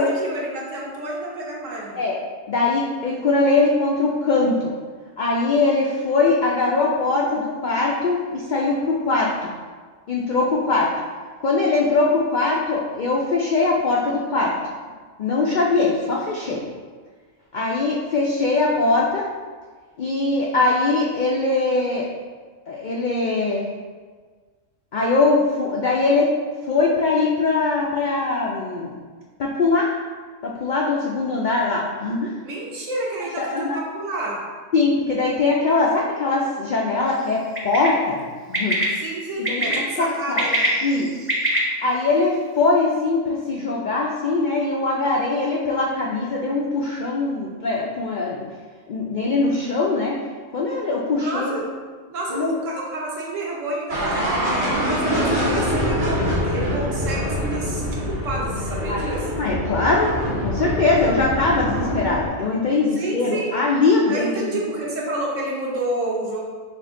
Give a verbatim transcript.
É, daí quando ele encontrou o canto, aí ele foi, agarrou a porta do quarto e saiu para o quarto, entrou para o quarto. Quando ele entrou para o quarto, eu fechei a porta do quarto, não chaveei, só fechei. Aí fechei a porta e aí ele, ele, aí eu, daí ele foi para ir para pular, para pular do segundo andar lá. Mentira que ele tá fazendo para pular. Sim, porque daí tem aquela, sabe aquelas janelas que é porta? Sim, sim, tem sacada. Isso. Aí ele foi assim para se jogar assim, né? E eu agarrei ele pela camisa, dei um puxão com a, nele no chão, né? Quando ele eu puxei. Nossa, nossa, o cara tava sem vergonha. Ele consegue se desculpar, você sabia disso? Ah, é claro, com certeza, eu já tava desesperada. Eu entrei em desespero ali. Eu entendi porque você falou que ele mudou o jogo.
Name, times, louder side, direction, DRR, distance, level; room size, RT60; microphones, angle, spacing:
voice 1, 0.0-2.0 32.4-34.4 39.0-40.7 51.2-51.6 52.1-59.3 62.9-63.6 64.1-66.4, right 1 dB, 70° right, -3 dB, 1.2 m, -29 dB
voice 2, 2.5-4.7 5.2-9.3 10.1-10.9 11.4-14.5 15.2-16.6 17.5-19.2 20.0-22.1 22.7-23.6 24.9-26.3 26.7-28.9 29.4-29.9 30.4-32.3 33.3-33.8 34.7-38.2 38.5-38.8 39.4-40.5 40.8-41.1 41.8-48.5 48.9-50.2 50.5-51.6 52.3-52.5 55.4-55.6 58.9-59.0 59.4-60.1 60.4-64.5, left 3 dB, 80° left, -3 dB, 0.4 m, -21 dB
Bird, 37.5-37.9 38.5-38.8 39.4-39.7 40.2-41.6, right 1 dB, 10° right, 0.7 m, -22 dB
sound 1, 53.9-62.3, equal, 45° right, 1.4 m, -24 dB
4.7 x 2.5 x 3.6 m, 1.5 s
omnidirectional pair, 1.4 m